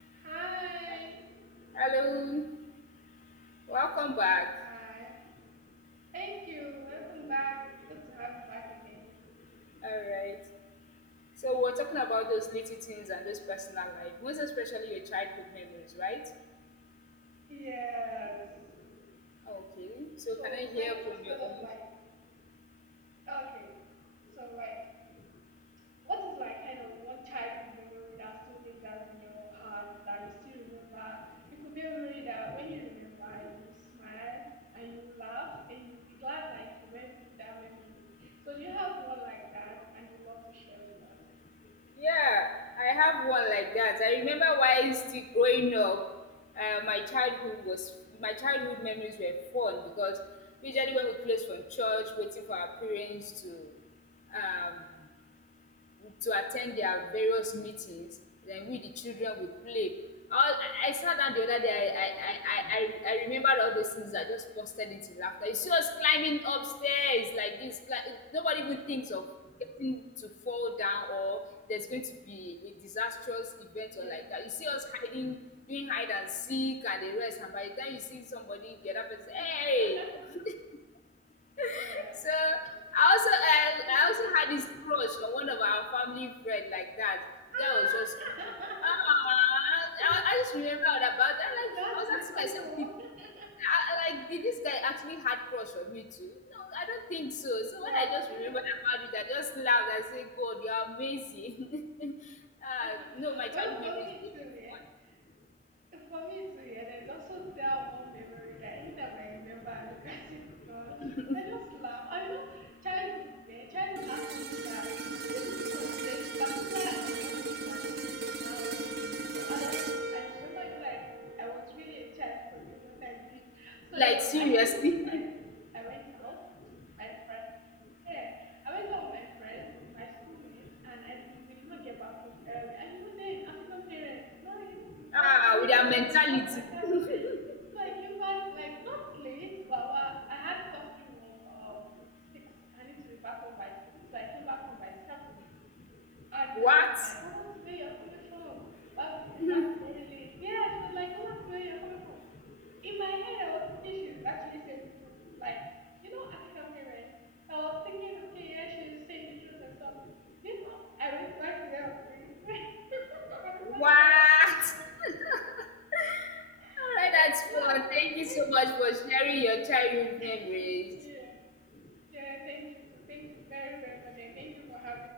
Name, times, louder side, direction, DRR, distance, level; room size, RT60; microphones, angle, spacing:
voice 1, 0.2-1.2 4.6-5.2 6.1-9.2 17.5-18.4 20.3-21.8 23.3-23.7 24.4-24.7 26.0-31.2 31.5-34.4 34.7-41.2 61.5-61.9 73.9-74.3 79.4-80.1 81.7-82.2 83.4-83.5 83.9-84.3 87.5-88.9 90.0-90.1 91.5-93.5 97.8-98.4 102.8-104.8 105.9-110.4 110.7-111.0 111.3-114.9 115.3-121.0 121.4-125.3 125.7-126.4 127.0-127.4 128.0-137.2 137.7-141.9 142.3-142.4 142.7-143.7 144.1-145.3 146.3-148.6 148.9-152.2 152.8-155.6 156.0-157.1 157.5-159.9 160.4-164.4 164.7-164.8 166.6-167.8 168.2-168.4 170.2-171.3 172.1-175.1, right 1 dB, 45° right, -1 dB, 2.2 m, -40 dB
voice 2, 1.8-2.4 3.7-4.5 9.8-10.3 11.4-12.6 12.9-15.2 15.6-15.7 16.0-16.2 19.5-19.9 20.3-21.5 42.0-42.5 42.8-46.0 46.6-47.8 48.2-50.1 50.6-53.5 54.3-54.7 56.3-58.0 58.5-58.8 59.0-59.3 59.7-59.9 60.3-64.4 64.8-68.0 68.3-69.2 69.8-69.9 70.5-71.4 71.7-72.0 72.3-72.5 73.0-73.4 73.8-74.8 75.1-75.4 75.7-78.0 78.5-78.6 78.8-80.0 81.6-82.6 82.9-87.2 87.6-88.0 88.8-91.7 91.9-92.5 92.8-92.9 93.6-96.3 96.6-101.5 102.0-102.1 102.6-103.7 111.0-111.4 124.0-125.2 135.1-136.5 136.8-137.4 146.6-146.9 149.4-149.6 163.6-164.5 165.0-165.4 165.9-166.4 166.8-170.9, left 4 dB, 40° left, 8 dB, 0.7 m, -29 dB
sound 1, 114.0-122.3 122.7-123.0, right 3 dB, 65° right, 0.6 m, -37 dB
13.5 x 5.9 x 6.3 m, 1.2 s
head